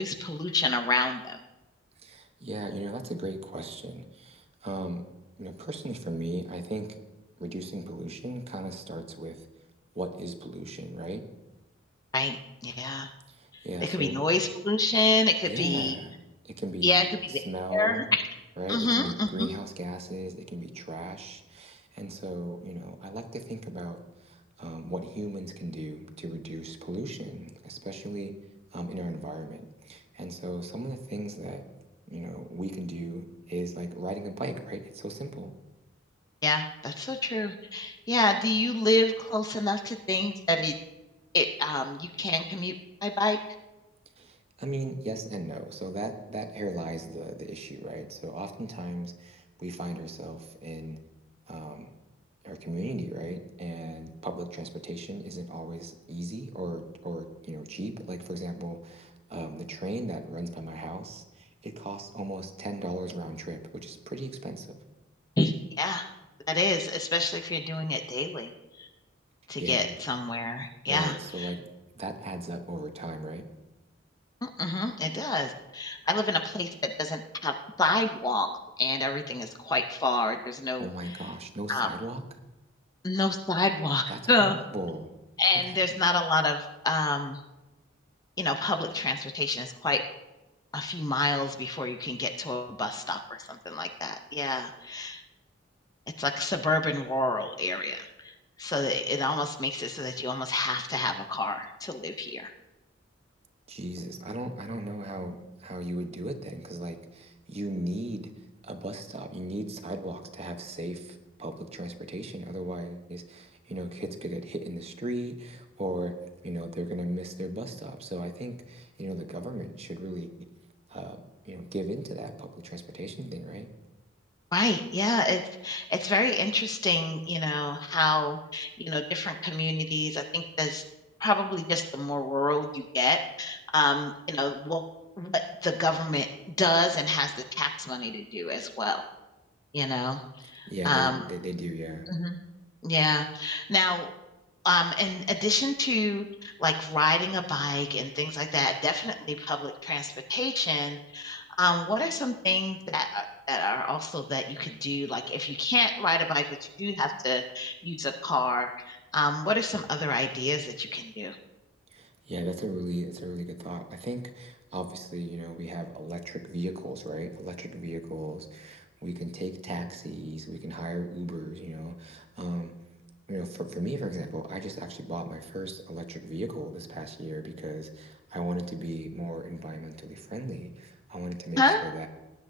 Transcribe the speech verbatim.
this pollution around them? Yeah, you know, that's a great question. Um, you know, personally for me, I think reducing pollution kind of starts with what is pollution, right? Right. Yeah. Yeah. It could be So, noise pollution. It could be, yeah, it can yeah, it be could be the air. smell, right? It can be Mm-hmm, mm-hmm. greenhouse gases, it can be trash. And so, you know, I like to think about um, what humans can do to reduce pollution, especially um, in our environment. And so, some of the things that, you know, we can do is like riding a bike, right? It's so simple. Yeah, that's so true. Yeah. Do you live close enough to things that it, it, um, you can commute by bike? I mean, yes and no. So that that here lies the the issue, right? So oftentimes we find ourselves in um, our community, right? And public transportation isn't always easy or or you know cheap. Like for example, um, the train that runs by my house, it costs almost ten dollars round trip, which is pretty expensive. Yeah, that is, especially if you're doing it daily to Yeah, get somewhere. Yeah. right. So like that adds up over time, right? Mm-hmm, it does. I live in a place that doesn't have sidewalks and everything is quite far. There's Oh no my gosh, no um sidewalk? no sidewalk. That's horrible. And there's not a lot of um, you know, public transportation is quite a few miles before you can get to a bus stop or something like that. Yeah. It's like suburban rural area. So that it almost makes it so that you almost have to have a car to live here. Jesus, I don't I don't know how how you would do it then, because like you need a bus stop, you need sidewalks to have safe public transportation. Otherwise, you know, kids could get hit in the street, or you know they're gonna miss their bus stop. So I think you know the government should really uh, you know give into that public transportation thing, right? Right. Yeah. It's it's very interesting, you know, how, you know, different communities, I think there's probably just the more rural you get, um, you know, what what the government does and has the tax money to do as well, you know. Yeah, they Um, they, they do, yeah. mhm. Yeah. Now, um, in addition to like riding a bike and things like that, definitely public transportation. Um, what are some things that are, that are also that you could do? Like if you can't ride a bike, but you do have to use a car, um, what are some other ideas that you can do? Yeah, that's a really that's a really good thought. I think obviously, you know, we have electric vehicles, right? Electric vehicles. We can take taxis, we can hire Ubers, you know. Um, you know, for, for me, for example, I just actually bought my first electric vehicle this past year because I wanted to be more environmentally friendly. I wanted to make Huh? sure that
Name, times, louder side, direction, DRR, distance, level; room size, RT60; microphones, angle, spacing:
voice 1, 0.0-1.4 12.1-13.1 13.5-16.0 16.8-17.2 17.7-18.2 18.7-19.5 36.4-40.7 41.3-42.7 43.0-43.4 65.4-66.1 66.5-68.5 68.8-68.9 69.5-71.5 74.4-78.5 78.8-81.3 81.7-81.9 83.0-84.5 85.4-87.4 88.4-90.0 90.7-95.2 96.2-98.3 98.6-102.5 124.5-130.8 131.2-134.8 135.2-139.0 139.7-141.2 142.1-142.4 142.8-144.1 144.6-161.4 181.6-181.8, left 2 dB, 20° left, 6 dB, 0.6 m, -28 dB
voice 2, 2.0-5.0 5.4-7.0 7.4-9.5 9.9-11.2 13.3-14.2 15.5-16.2 16.4-18.1 18.6-28.3 28.7-31.6 32.1-35.5 44.2-51.0 51.5-51.9 52.4-64.8 69.6-70.0 70.9-71.6 72.0-73.4 80.8-82.2 84.1-85.1 85.5-85.8 103.7-108.3 108.6-116.1 116.4-120.3 120.9-121.2 121.4-123.7 140.7-142.1 161.9-172.7 173.3-182.1, right 1 dB, 30° right, 7 dB, 0.9 m, -37 dB
19.0 x 9.8 x 2.7 m, 1.1 s
head